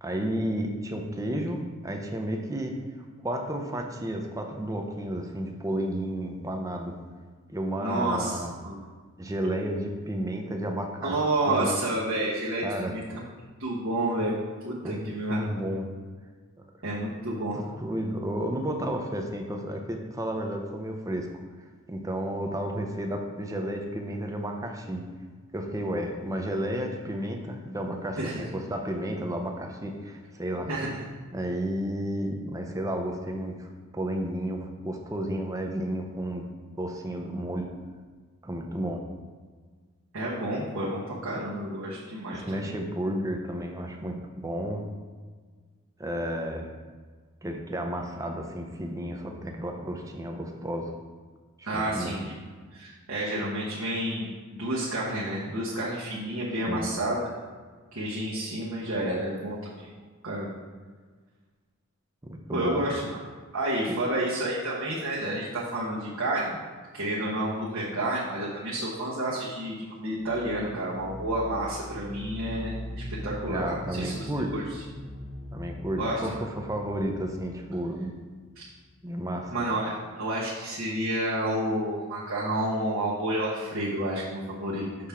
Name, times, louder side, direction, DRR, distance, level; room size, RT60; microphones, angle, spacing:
voice 1, 0.0-2.7 3.2-7.0 7.5-8.5 9.2-11.1 11.5-11.7 12.6-12.9 14.8-15.0 15.3-15.9 17.5-21.3 21.9-25.0 25.5-30.7 31.3-36.4 36.8-37.7 38.4-39.0 42.3-44.8 46.0-46.7 47.4-50.9 51.6-52.2 56.7-56.9 62.2-62.9 63.9-64.0 73.5-74.7 75.5-78.1 79.0-79.5, right 1 dB, 15° right, 2 dB, 0.6 m, -32 dB
voice 2, 7.8-8.8 11.0-13.2 13.6-14.3 14.6-15.4 16.8-17.6 28.2-28.4 30.7-31.0 40.1-42.7 51.6-52.3 52.7-57.2 57.9-59.9 60.2-60.5 62.5-63.2 63.5-66.6 66.9-72.7 73.2-74.7 76.0-76.3 79.5-84.9, right 1 dB, 65° right, -7 dB, 1.1 m, -30 dB
sound 1, 70.2-78.8, equal, 30° left, 0.7 m, -41 dB
6.5 x 3.5 x 5.7 m, 1.5 s
head